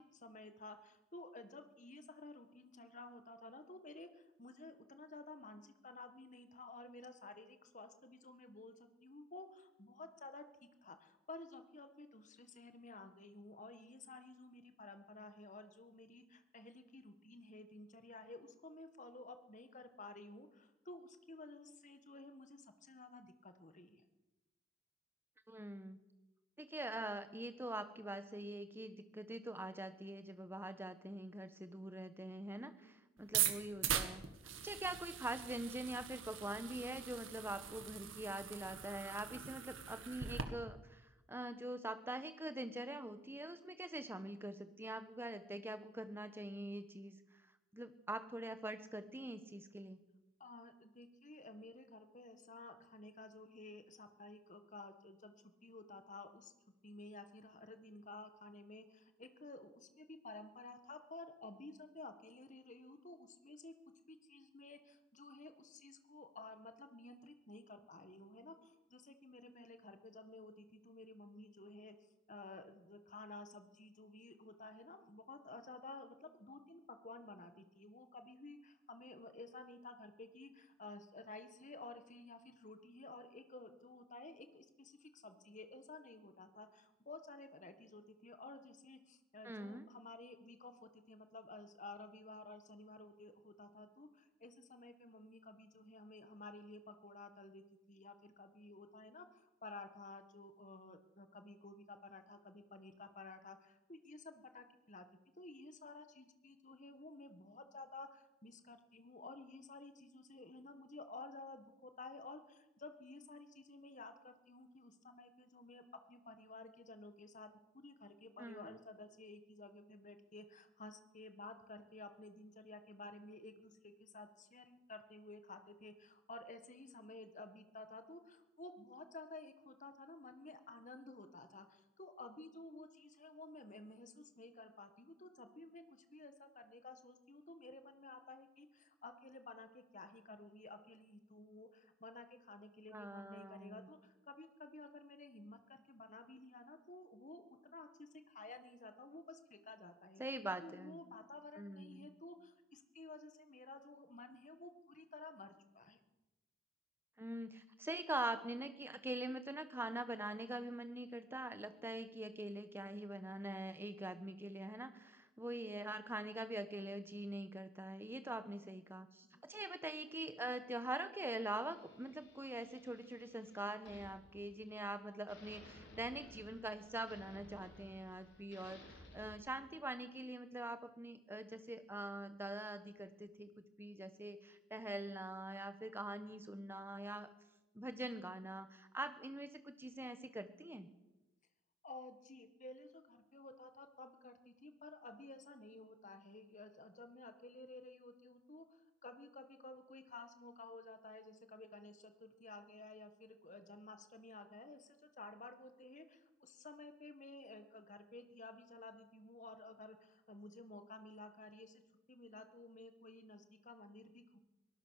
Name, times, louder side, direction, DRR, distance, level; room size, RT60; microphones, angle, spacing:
voice 1, 0.0-24.0 32.6-32.9 50.4-55.3 55.6-56.5 56.8-63.7 64.1-72.0 72.3-105.1 105.4-150.2 150.6-156.0 169.3-169.6 191.8-211.8 212.1-214.4, left 2 dB, 40° left, 9 dB, 1.6 m, -54 dB
voice 2, 25.5-26.0 26.6-34.2 34.6-47.2 47.7-50.0 89.4-89.8 118.4-118.8 142.9-143.9 150.2-151.0 151.6-152.1 157.2-183.5 183.8-187.3 187.7-190.9, right 1 dB, 10° right, 10 dB, 1.2 m, -44 dB
sound 1, 33.2-40.4, right 9 dB, 80° right, 1.9 m, -41 dB
sound 2, 171.3-175.0 175.3-179.3, left 1 dB, 60° left, 4.9 m, -60 dB
22.5 x 18.5 x 6.5 m, 1.0 s
head